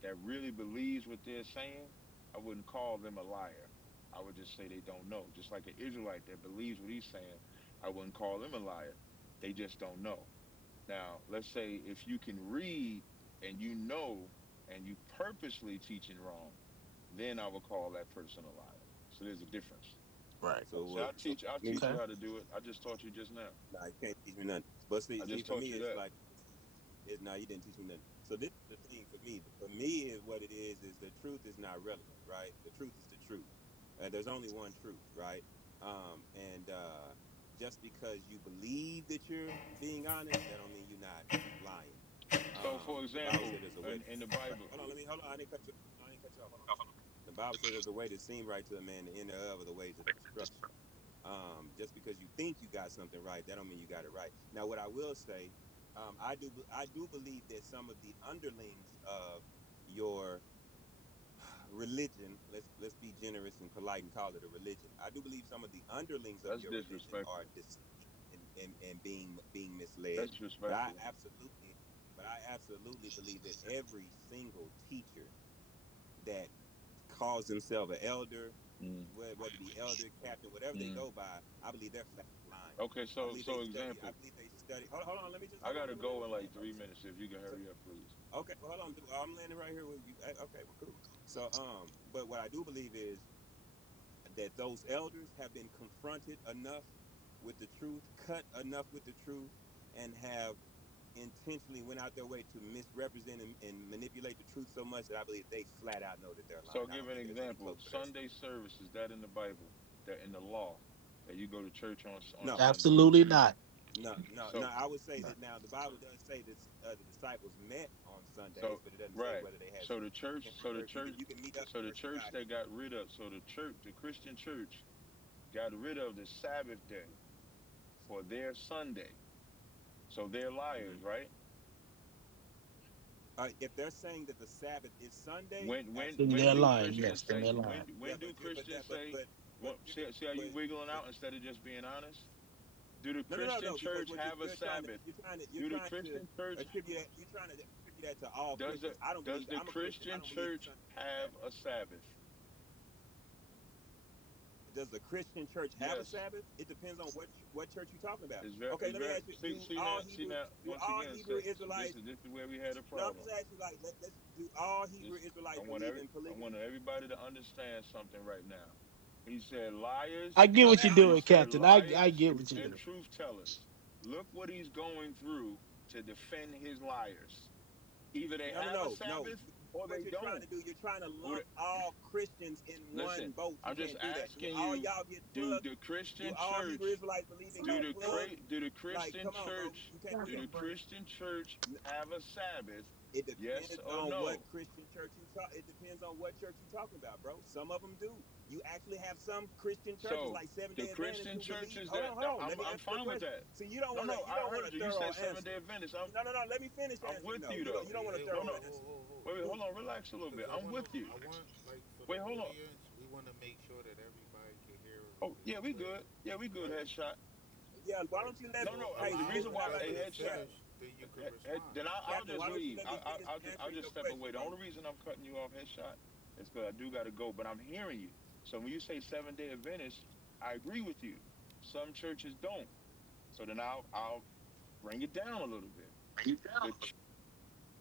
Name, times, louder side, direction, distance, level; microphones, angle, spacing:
voice 1, 0.0-1.9 2.3-3.7 4.1-9.0 9.4-10.3 10.9-13.0 13.4-14.3 14.7-16.6 17.1-18.8 19.1-20.0 20.9-23.5 25.2-26.0 42.5-43.6 43.8-44.7 66.4-67.5 70.2-71.0 78.8-79.1 80.7-81.1 82.8-84.1 85.6-88.1 106.6-109.7 110.1-110.8 111.3-113.0 114.4-114.7 118.5-118.8 119.1-119.5 119.8-121.2 121.7-124.8 125.5-127.2 128.1-129.2 130.1-131.3 135.6-139.1 139.6-142.3 143.0-145.0 145.6-146.8 148.5-148.9 149.3-152.1 155.8-156.2 158.4-161.4 161.7-163.2 165.0-165.1 165.5-168.7 169.3-170.4 171.0-172.2 172.6-173.7 174.0-175.6 175.9-177.5 178.1-179.4 179.7-180.4 181.2-181.4 181.7-181.8 182.9-183.3 183.6-184.9 185.3-186.9 187.6-189.9 190.3-191.6 191.8-192.9 193.4-194.4 200.0-200.4 200.8-203.4 203.9-206.1 207.0-207.9 208.3-208.6 209.2-211.1 212.1-212.5 215.2-217.2 218.6-220.4 221.1-226.0 226.4-228.2 228.4-230.1 230.4-231.2 231.6-232.7 233.3-234.2 234.8-235.9 236.6-236.9, equal, 5° left, 4.2 m, -45 dB
voice 2, 20.7-21.1 21.6-21.8 23.7-24.6 24.9-26.1 27.1-28.5 28.9-33.5 34.0-35.4 35.8-37.1 37.5-41.2 41.6-42.0 42.5-42.9 43.2-44.0 44.7-45.7 46.0-46.7 47.3-50.0 50.3-50.6 51.2-55.5 55.9-59.4 59.9-60.4 61.4-67.6 68.3-70.3 70.7-71.1 72.2-75.3 76.2-76.5 77.1-78.5 79.1-82.7 83.2-84.1 84.4-86.5 87.5-87.6 88.3-90.9 91.3-93.2 94.2-96.8 97.4-99.5 99.9-100.6 101.1-107.0 107.6-108.0 112.4-112.6 114.0-116.5 116.8-119.9 120.7-120.9 121.3-121.7 122.1-122.3 130.8-131.0 133.4-136.4 138.0-139.3 139.6-139.7 140.4-140.5 143.3-144.2 144.4-144.9 145.2-146.2 146.5-147.6 148.0-150.7 151.2-151.3 154.7-158.4 158.7-159.2 159.5-160.3 160.6-161.9 162.9-166.6 170.6-170.9 178.5-179.3 179.9-185.6 186.2-188.3 188.9-190.4 191.7-191.8 193.1-198.2 198.5-203.2 203.6-205.4 206.1-208.7 209.4-209.6 217.8-218.7 219.0-219.8 220.2-220.4 222.1-224.5, right 2 dB, 15° right, 1.1 m, -46 dB
sound 1, 39.5-40.8 41.3-41.8 42.3-43.0 43.3-45.0, left 5 dB, 40° left, 1.4 m, -42 dB
voice 3, 112.6-113.5 136.2-137.8 170.4-172.8 187.6-188.2 190.1-190.3 190.5-190.6 236.2-236.7, right 8 dB, 75° right, 0.3 m, -26 dB
voice 4, 207.9-209.6 210.3-216.1 216.6-216.8 218.1-218.3 218.6-221.8, right 3 dB, 45° right, 5.5 m, -50 dB
head